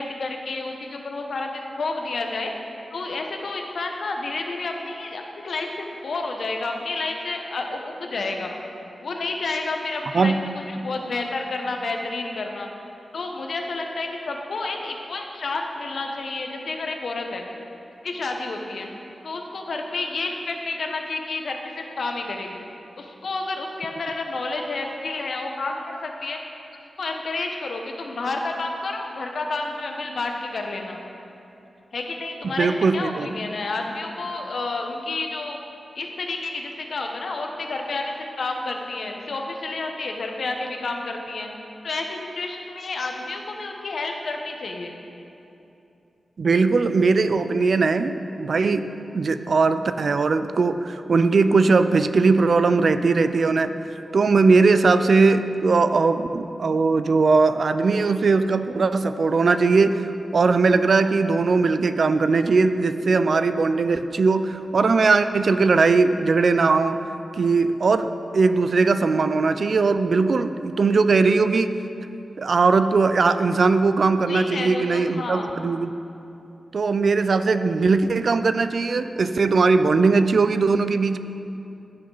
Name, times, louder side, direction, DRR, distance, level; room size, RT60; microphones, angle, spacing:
voice 1, 0.0-2.5 2.9-8.5 9.0-12.7 13.1-17.4 18.0-18.9 19.2-22.6 23.0-26.4 27.0-31.0 31.9-35.6 35.9-41.5 41.8-44.9 74.3-75.5, left 3 dB, 65° left, 3 dB, 1.0 m, -30 dB
voice 2, 32.6-33.3 46.4-48.9 49.1-53.7 54.1-67.0 67.4-71.7 72.4-75.9 76.7-81.2, right 4 dB, 60° right, 10 dB, 0.4 m, -19 dB
15.0 x 6.7 x 4.0 m, 2.8 s
wide cardioid pair, 100°, 0 cm